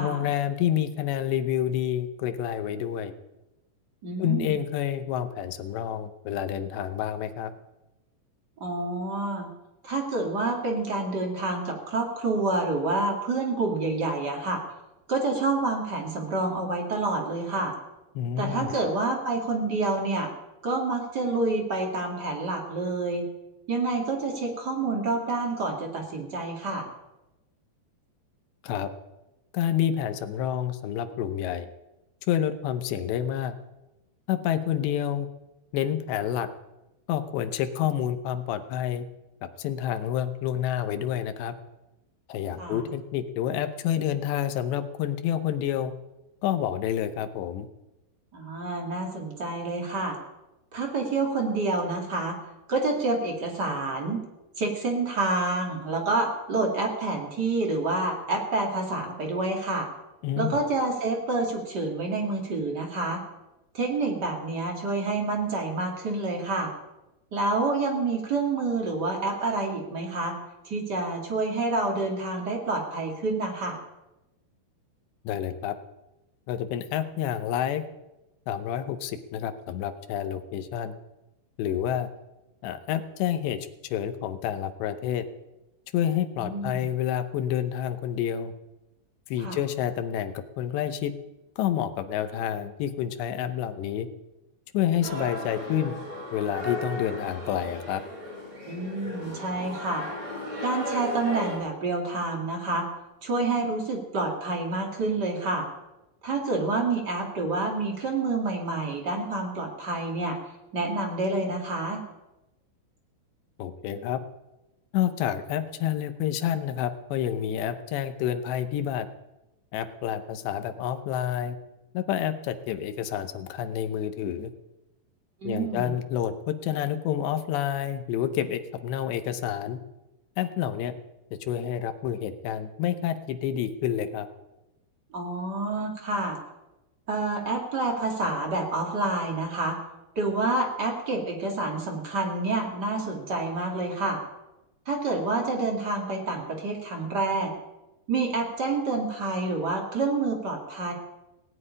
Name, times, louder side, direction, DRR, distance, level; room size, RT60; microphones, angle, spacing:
voice 1, 0.0-3.1 4.2-7.5 18.2-18.8 28.6-28.9 29.5-31.7 32.3-33.5 34.3-35.3 35.7-36.5 37.1-39.1 39.4-41.6 42.3-45.9 46.4-47.7 60.2-60.6 75.2-75.8 76.5-77.8 78.5-80.9 81.6-82.1 82.6-83.6 83.9-85.3 85.9-88.5 89.3-91.1 91.6-94.1 94.7-96.0 96.3-98.0 113.6-114.2 114.9-119.1 119.7-121.6 121.9-124.5 125.4-129.8 130.4-130.9 131.4-134.3, left 10 dB, 75° left, 8 dB, 2.8 m, -28 dB
voice 2, 4.0-4.6 8.6-9.5 9.8-14.6 15.1-17.7 18.4-20.3 20.6-23.3 23.7-26.9 42.6-42.8 48.3-50.1 50.7-52.3 52.7-54.2 54.6-59.9 60.3-63.2 63.7-66.7 67.3-70.3 70.6-73.8 86.4-86.8 89.4-89.6 98.7-100.0 100.6-102.8 103.2-105.7 106.2-110.4 110.7-112.0 125.4-125.9 135.1-136.4 137.1-139.8 140.1-144.2 144.8-147.5 148.1-150.9, right 3 dB, 40° right, 1 dB, 1.4 m, -28 dB
sound 1, 95.0-101.6, left 1 dB, 15° right, 8.0 m, -36 dB
17.5 x 7.7 x 9.7 m, 0.98 s
omnidirectional pair, 5.7 m